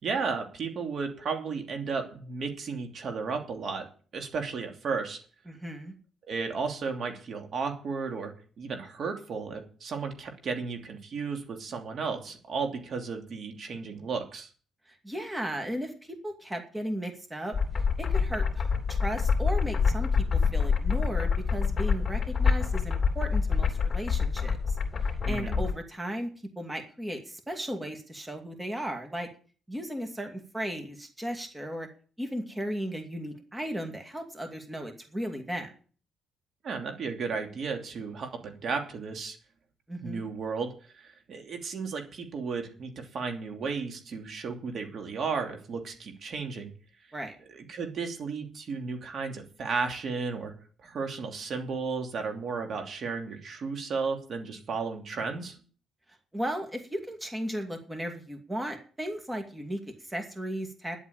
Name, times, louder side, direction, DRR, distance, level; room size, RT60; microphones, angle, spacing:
voice 1, 0.0-3.9 4.1-5.2 6.3-14.5 25.2-25.6 36.6-39.4 40.0-46.7 47.5-50.5 50.8-55.6, right 5 dB, 55° right, 4 dB, 3.0 m, -34 dB
voice 2, 5.5-5.9 14.9-26.3 26.6-29.3 29.7-31.9 32.2-35.7 39.9-40.3 47.1-47.4 56.3-61.0, equal, 10° right, 4 dB, 2.5 m, -36 dB
sound 1, 17.5-25.8, left 5 dB, 35° left, 3.2 m, -26 dB
11.0 x 8.3 x 8.9 m, 0.41 s
cardioid pair, 90°, 0 cm